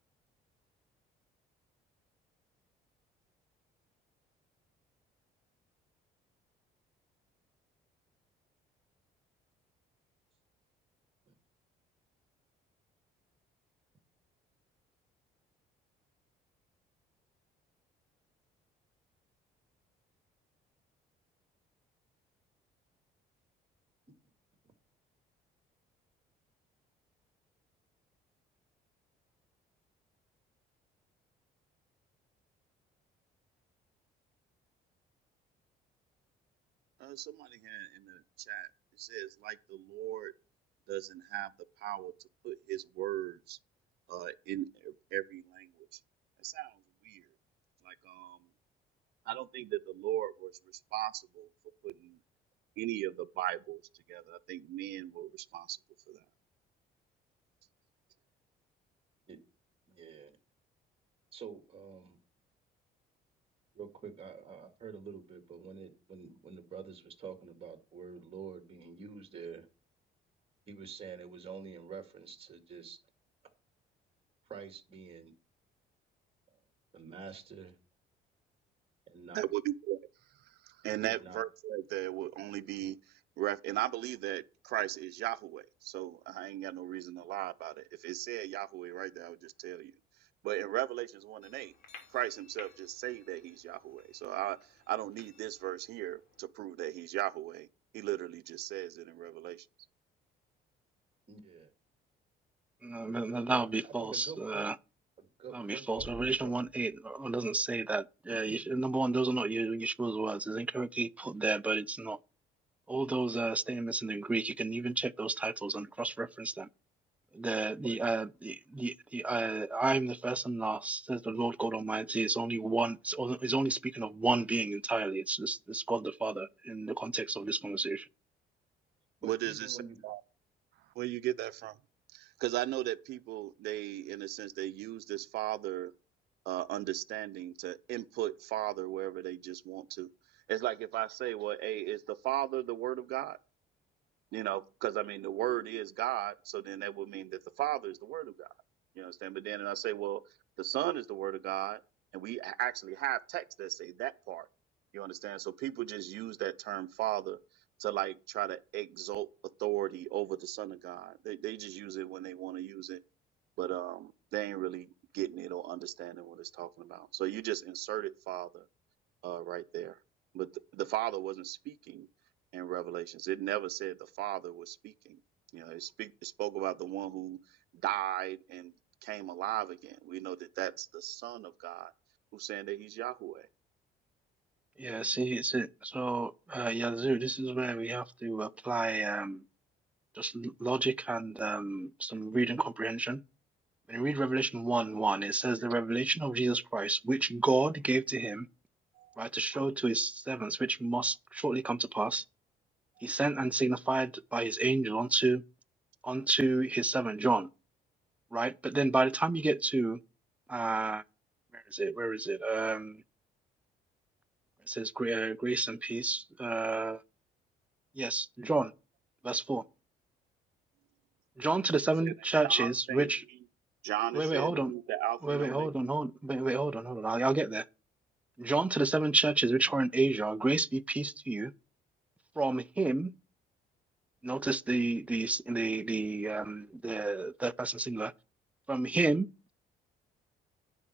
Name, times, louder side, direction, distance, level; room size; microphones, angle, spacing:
voice 1, 37.0-38.2 38.5-38.7 39.0-40.3 40.9-41.5 41.8-42.1 42.4-43.6 44.1-45.7 46.4-46.7 47.0-47.2 47.8-48.4 49.3-50.5 50.9-51.5 51.8-52.2 52.8-53.8 54.1-55.8 56.1-56.2 79.3-80.0 80.8-83.0 83.4-89.9 90.4-91.7 92.1-94.6 94.9-97.7 97.9-99.7 129.2-129.8 130.0-130.2 131.0-131.7 132.1-135.9 136.5-140.1 140.5-143.4 144.3-148.5 149.0-150.2 150.6-151.8 152.1-154.5 154.9-157.4 157.8-159.3 159.6-163.0 163.6-164.9 165.1-168.6 169.2-170.0 170.3-172.1 172.5-175.2 175.5-177.4 177.8-178.7 179.0-181.9 182.3-183.5 199.0-199.2 203.0-203.1 221.7-222.1 222.4-223.1 223.8-225.7, right 15 dB, 75° right, 0.7 m, -37 dB
voice 2, 59.9-60.4 61.3-62.2 63.7-69.7 70.7-73.0 74.4-75.3 76.9-77.7 79.1-79.5 81.0-81.4 101.3-101.7 103.5-104.7 105.2-106.5 108.5-108.6 117.8-118.0 129.2-130.0, right 6 dB, 35° right, 2.0 m, -47 dB
sound 1, 91.4-96.4, left 5 dB, 65° left, 2.9 m, -56 dB
voice 3, 102.8-104.7 105.5-112.2 112.9-116.7 117.3-128.1 184.8-189.4 190.1-193.2 193.9-198.5 199.2-202.2 203.0-205.4 206.0-207.5 208.3-210.0 210.5-211.0 211.5-213.0 214.7-217.0 218.0-218.7 219.2-219.6 221.4-223.2 224.1-224.7 225.2-227.6 228.4-231.5 232.4-233.1 234.2-238.1 238.7-239.5, right 3 dB, 10° right, 0.4 m, -31 dB
sound 2, 106.0-107.6, right 2 dB, 10° left, 4.3 m, -51 dB
10.0 x 4.4 x 7.5 m
cardioid pair, 110°, 17 cm